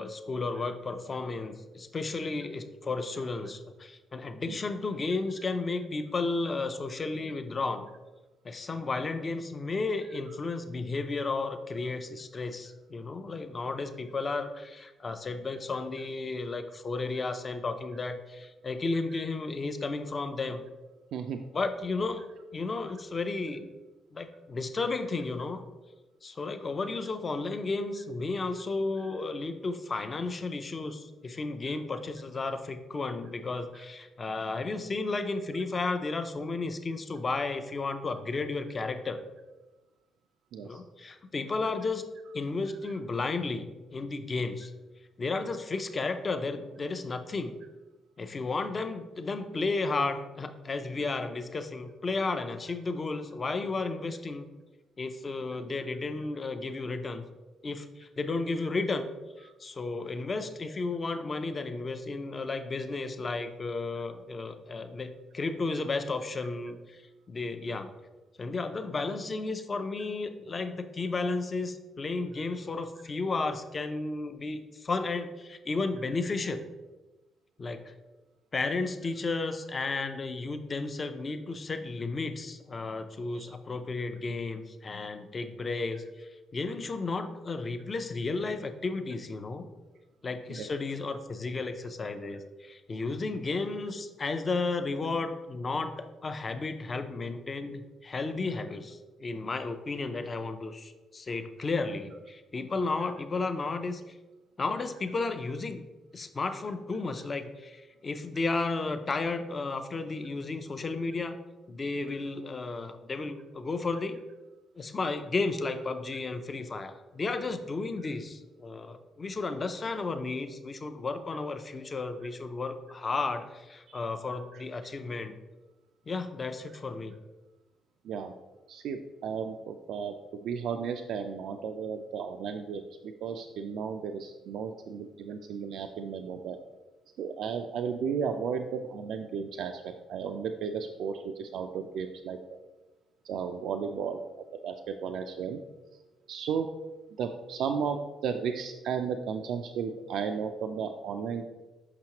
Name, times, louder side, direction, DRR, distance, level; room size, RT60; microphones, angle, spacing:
voice 1, 0.0-7.8 8.4-20.6 21.5-22.2 22.5-23.7 24.1-25.6 26.2-39.2 40.6-42.0 42.3-44.7 45.2-47.5 48.2-54.5 55.0-57.3 57.6-59.1 59.4-67.0 67.3-67.9 68.4-76.6 77.6-77.9 78.5-89.7 90.2-104.2 104.6-105.8 106.1-111.4 111.7-114.2 114.8-125.3 126.1-127.1, left 3 dB, 35° left, 8 dB, 0.5 m, -33 dB
voice 2, 128.7-136.6 137.2-142.4 143.2-144.2 144.6-145.6 146.3-146.7 147.2-148.0 148.2-151.5, right 6 dB, 75° right, 5 dB, 0.3 m, -34 dB
5.9 x 5.6 x 2.9 m, 1.2 s
cardioid pair, 90°, 0 cm